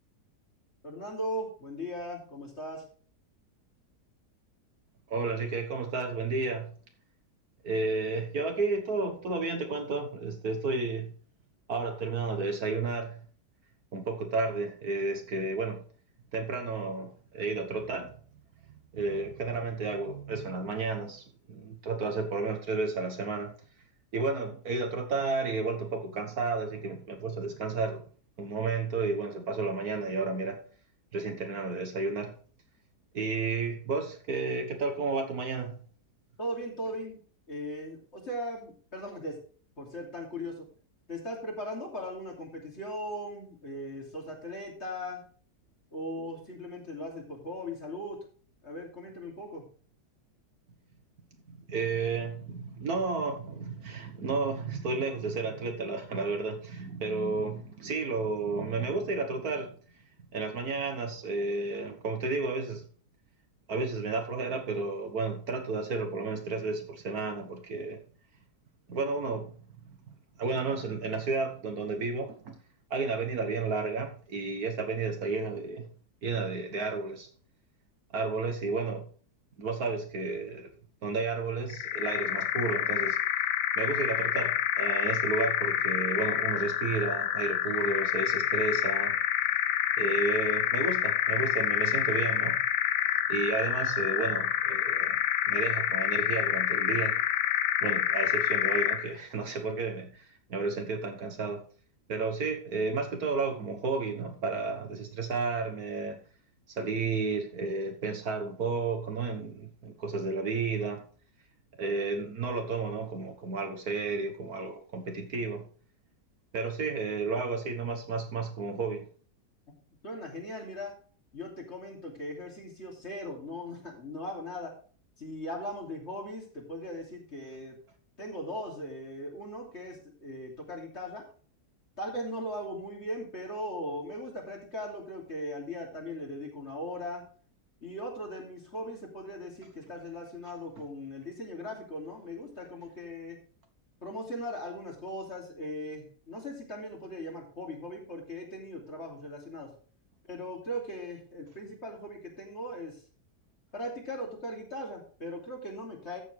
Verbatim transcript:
Fernando, buen día, ¿cómo estás? Hola Enrique, ¿cómo estás? Buen día. Eh, yo aquí todo, todo bien, te cuento. Este, estoy ahora terminando de desayunar un poco tarde. Eh, es que, bueno, temprano he ido a trotar. Eh, generalmente hago eso en las mañanas. Trato de hacer por lo menos tres veces a la semana. Y bueno, he ido a trotar y he vuelto un poco cansado, así que me he puesto a descansar un momento y bueno, se pasó la mañana y ahora mira, recién terminando de desayunar. ¿Y vos, qué, qué tal? ¿Cómo va tu mañana? Todo bien, todo bien. Eh, o sea, perdón que te- por ser tan curioso. ¿Te estás preparando para alguna competición? Eh, ¿sos atleta? ¿O simplemente lo haces por hobby, salud? A ver, coméntame un poco. Eh, no, no estoy lejos de ser atleta, la, la verdad, pero sí, lo, me, me gusta ir a trotar en las mañanas. Eh, como te digo, a veces, a veces me da flojera, pero bueno, trato de hacerlo por lo menos tres veces por semana, porque, bueno, uno, bueno, al menos en, en la ciudad donde, donde vivo, hay una avenida bien larga y esta avenida está llena de, llena de, de árboles, árboles y bueno, vos sabes que donde hay árboles el aire es más puro, entonces me gusta ir a tratar uh, en este lugar porque, bueno, uno respira aire puro, se desestresa, eh, me gusta, me gusta, me, me siento bien, ¿no? Y además, eh, bueno, eh, me deja con energía durante el día, bueno, a excepción de hoy, ¿no? Que no sé por qué me, me habré sentido tan cansado. Pero sí, eh, más que todo lo hago como un hobby, ¿no? Para desestresarme, salir, eh, pensar un poco, ¿no? En, en cosas de la vida. Eh, no lo tomo, ¿no? Como, como algo serio, como algo competitivo. Pero sí, eh, lo hago así, ¿no? Más, más, más como un hobby. Suena genial, mira. Yo te comento que ejercicio cero, no, no hago nada. Si hablamos de hobbies, te podría decir que tengo dos. Eh, uno que es eh, tocar guitarra. Tal vez no lo hago muy bien, pero me gusta practicarlo. Creo que al día también le dedico una hora. Y otro de mis hobbies se podría decir que está relacionado con el diseño gráfico, ¿no? Me gusta como que promocionar algunas cosas. Eh, no sé si también lo podría llamar hobby, hobby, porque he tenido trabajos relacionados. Pero creo que el principal hobby que tengo es practicar o tocar guitarra, pero creo que no me cae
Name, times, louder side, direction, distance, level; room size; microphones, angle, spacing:
voice 1, 0.8-2.8 36.4-37.2 37.5-39.4 39.8-40.7 41.1-45.2 45.9-48.2 48.6-49.6 120.0-120.9 121.3-124.7 125.2-127.8 128.2-131.3 132.0-137.2 137.8-143.4 144.0-149.7 150.3-153.0 153.7-156.2, equal, 40° left, 3.1 m, -38 dB
voice 2, 5.1-6.7 7.6-11.1 11.7-13.2 13.9-15.8 16.3-18.2 18.9-23.5 24.1-28.0 28.4-30.6 31.1-32.3 33.1-35.8 51.5-59.8 60.3-62.8 63.7-68.0 68.9-69.6 70.4-72.6 72.9-75.9 76.2-77.3 78.1-79.1 79.6-80.7 81.0-83.2 83.8-89.2 90.0-92.6 93.3-97.2 97.8-100.2 100.5-101.6 102.1-106.2 106.7-111.0 111.8-115.6 116.5-119.1, right 4 dB, 60° right, 1.8 m, -32 dB
sound 1, 81.7-99.1, left 10 dB, 80° left, 1.4 m, -28 dB
13.5 x 7.2 x 3.4 m
omnidirectional pair, 1.8 m